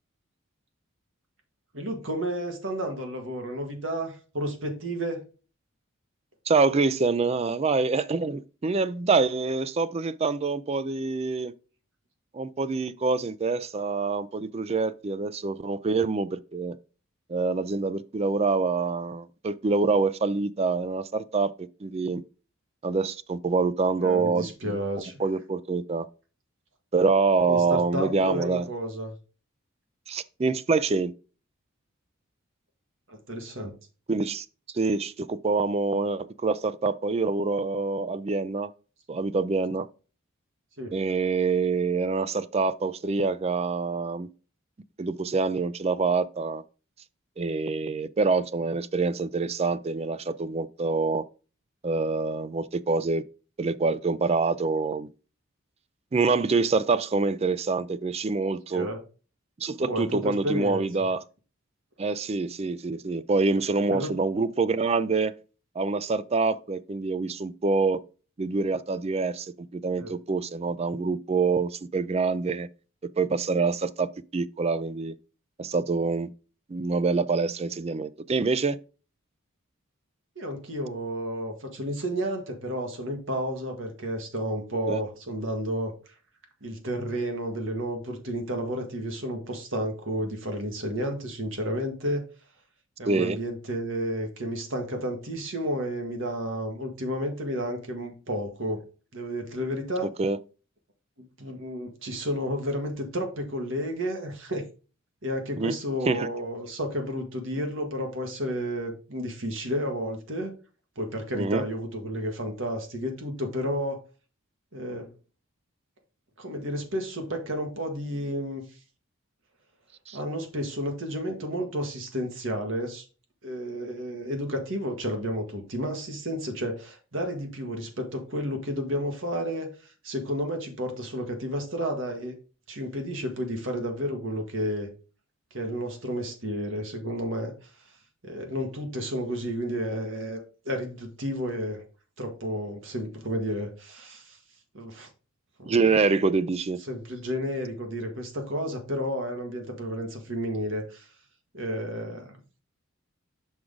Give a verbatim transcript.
Milù, come sta andando al lavoro? Novità, prospettive? Ciao Christian, ah, vai. Eh, Dai, sto progettando un po' di, ho un po' di cose in testa, un po' di progetti. Adesso sono fermo perché eh, l'azienda per cui lavorava, per cui lavoravo è fallita, era una startup e quindi adesso sto un po' Eh, mi valutando un dispiace. po' di opportunità. In Però startup vediamo, in dai. cosa? In supply chain. Interessante. Quindi ci- sì, ci occupavamo di una piccola startup. Io lavoro a Vienna, sto- abito a Vienna, Sì, e era una startup austriaca che dopo sei anni non ce l'ha fatta, e- però insomma è un'esperienza interessante, mi ha lasciato molto, eh, molte cose per le quali che ho imparato. In un ambito di startup, secondo me è interessante, cresci sì, molto, eh? Oh, è soprattutto tutta quando ti muovi esperienza. da... Eh sì, sì, sì, sì. Poi io mi sono mosso da Eh? un gruppo grande a una startup e quindi ho visto un po' le due realtà diverse, completamente Eh, opposte, no? Da un gruppo super grande per poi passare alla startup più piccola, quindi è stato un- una bella palestra di insegnamento. Te invece? Io anch'io faccio l'insegnante, però sono in pausa perché sto un Eh? po' sondando il terreno delle nuove opportunità lavorative. Sono un po' stanco di fare l'insegnante, sinceramente. È un Sì? ambiente che mi stanca tantissimo e mi dà, ultimamente mi dà anche un poco, devo dirti la verità. Ok. Mm, Ci sono veramente troppe colleghe e anche Mhm. questo so che è brutto dirlo, però può essere difficile a volte. Poi per carità, io ho Mhm. avuto colleghe fantastiche e tutto, però eh, come dire, spesso peccano un po' di... hanno spesso un atteggiamento molto assistenziale, s- eh, educativo ce l'abbiamo tutti, ma assistenza, cioè dare di più rispetto a quello che dobbiamo fare, secondo me ci porta sulla cattiva strada e ci impedisce poi di fare davvero quello che, che è il nostro mestiere, secondo me. Eh, non tutte sono così, quindi è, è riduttivo e troppo, sem- come dire, uff, Generico, te dici? sempre generico dire questa cosa, però è un ambiente a prevalenza femminile. Eh,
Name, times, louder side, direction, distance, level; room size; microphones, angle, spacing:
voice 1, 1.7-5.2 24.0-25.2 27.5-29.1 33.1-33.7 40.8-41.0 58.7-59.0 59.9-60.9 63.9-64.1 70.0-70.1 80.4-86.1 86.6-92.2 93.0-98.8 99.1-100.1 101.2-104.6 105.2-110.5 111.0-114.0 114.7-115.1 116.4-118.6 120.1-123.0 123.4-132.3 132.7-134.9 135.5-137.7 138.2-140.4 140.7-141.8 142.2-144.4 144.7-145.1 145.6-145.7 146.9-151.1 151.5-152.3, equal, 60° right, 1.8 m, -31 dB
voice 2, 6.5-11.5 12.3-16.8 17.3-22.2 22.8-24.8 25.2-26.1 26.9-28.7 30.1-31.1 34.1-34.5 34.7-38.7 39.1-39.9 40.9-44.3 45.0-46.6 47.4-51.2 51.8-53.2 53.6-55.1 56.1-58.9 59.6-61.2 62.0-65.3 65.8-68.0 68.4-72.7 73.2-74.1 74.3-75.1 75.6-76.3 76.7-78.8 84.9-85.0 93.1-93.4 100.2-100.4 105.6-105.7 106.1-106.3 111.3-111.6 120.1-120.2 145.6-146.8, right 4 dB, 30° right, 0.4 m, -26 dB
6.3 x 4.9 x 3.7 m
head